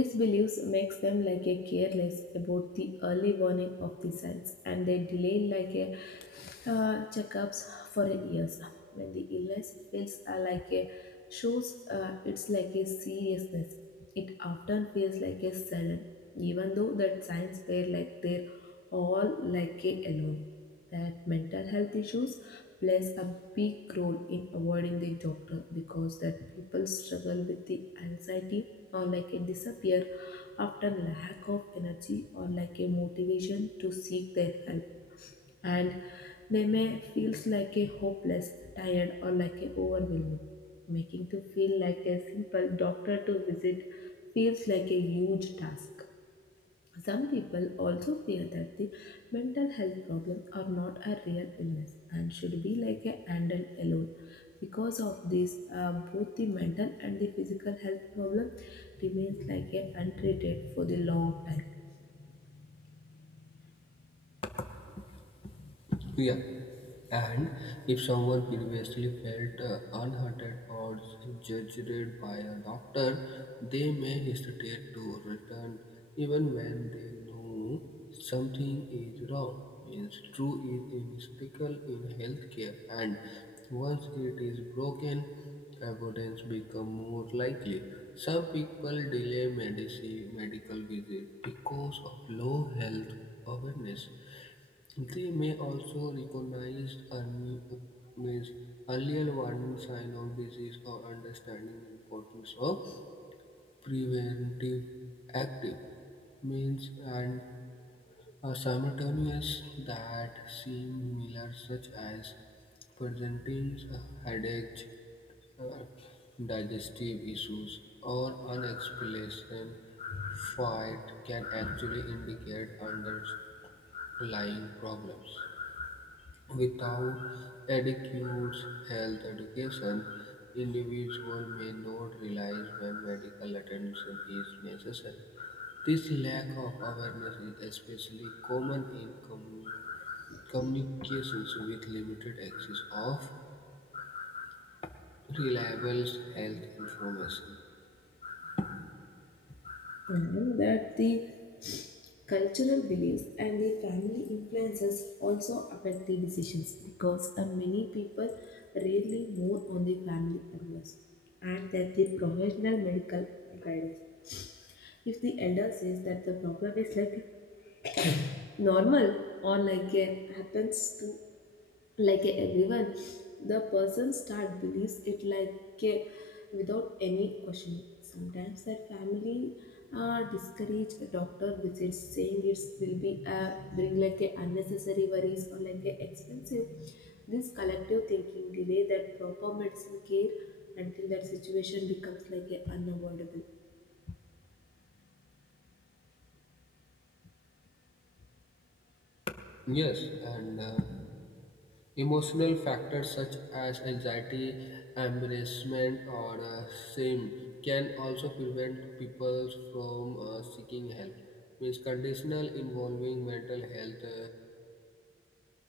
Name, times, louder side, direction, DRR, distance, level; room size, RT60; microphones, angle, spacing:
voice 1, 0.0-13.7 14.2-16.1 16.3-20.5 20.9-34.9 35.2-35.4 35.6-40.5 40.9-46.1 46.9-62.3 62.5-62.7 63.0-63.6 65.6-65.7 150.1-151.4 151.6-151.9 152.3-160.9 161.4-163.9 164.2-167.3 167.7-171.2 172.0-177.8 178.1-190.5 190.8-193.5, left 3 dB, 55° left, 8 dB, 0.5 m, -33 dB
voice 2, 65.0-65.5 65.9-66.4 67.1-75.8 76.2-77.8 78.1-83.4 83.7-85.3 85.7-93.1 93.5-94.5 95.0-97.8 98.2-98.5 98.9-103.0 103.8-104.9 105.3-105.8 106.4-107.5 108.1-108.2 108.4-112.3 113.0-114.9 115.6-121.0 121.2-123.5 123.9-126.1 126.5-143.3 143.9-144.6 145.3-147.6 148.2-148.9 149.6-150.2 199.3-199.4 199.7-200.9 202.0-207.3 207.6-211.1 211.6-214.3, left 1 dB, 30° left, 6 dB, 1.2 m, -36 dB
23.5 x 22.0 x 6.4 m, 2.6 s
head